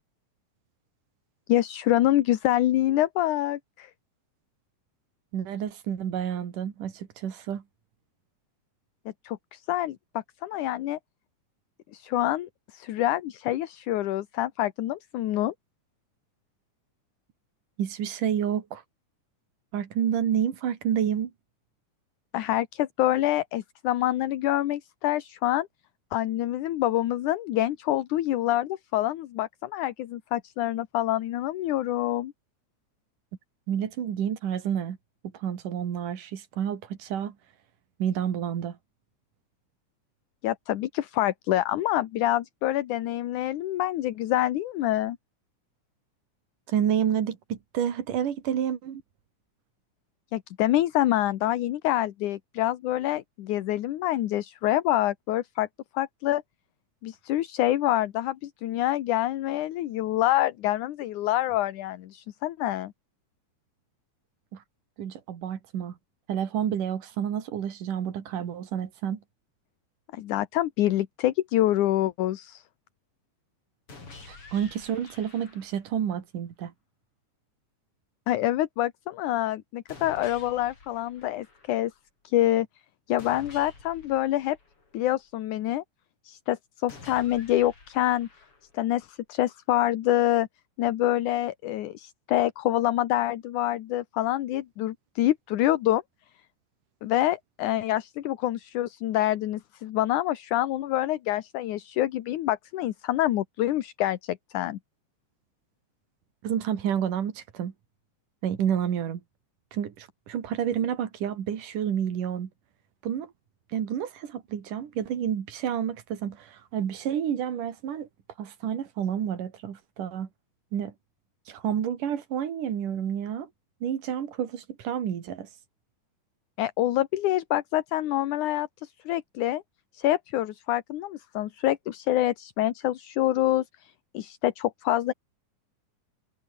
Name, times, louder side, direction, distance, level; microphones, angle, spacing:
voice 1, 1.5-3.9 9.2-11.0 11.9-15.5 22.3-25.7 26.1-32.3 40.4-45.2 50.3-55.7 55.9-56.4 57.0-62.9 70.1-72.6 78.3-81.9 82.2-82.7 83.1-84.6 84.9-85.8 86.3-88.3 88.7-90.5 90.8-96.0 97.0-104.8 126.6-129.6 129.9-135.1, left 14 dB, 75° left, 2.6 m, -26 dB
voice 2, 5.3-7.6 17.8-18.8 19.7-21.3 33.7-35.0 35.3-37.4 38.0-38.8 46.7-49.0 64.5-64.6 65.0-66.0 66.3-69.2 74.3-76.7 106.4-107.7 108.4-109.2 109.7-112.5 113.0-113.3 113.7-118.1 118.4-120.3 120.7-120.9 121.5-123.5 123.8-125.5, right 9 dB, 80° right, 3.9 m, -29 dB
sound 1, 73.9-75.9 79.9-81.9 83.2-85.2 86.9-88.9, left 4 dB, 45° left, 6.0 m, -49 dB
omnidirectional pair, 3.6 m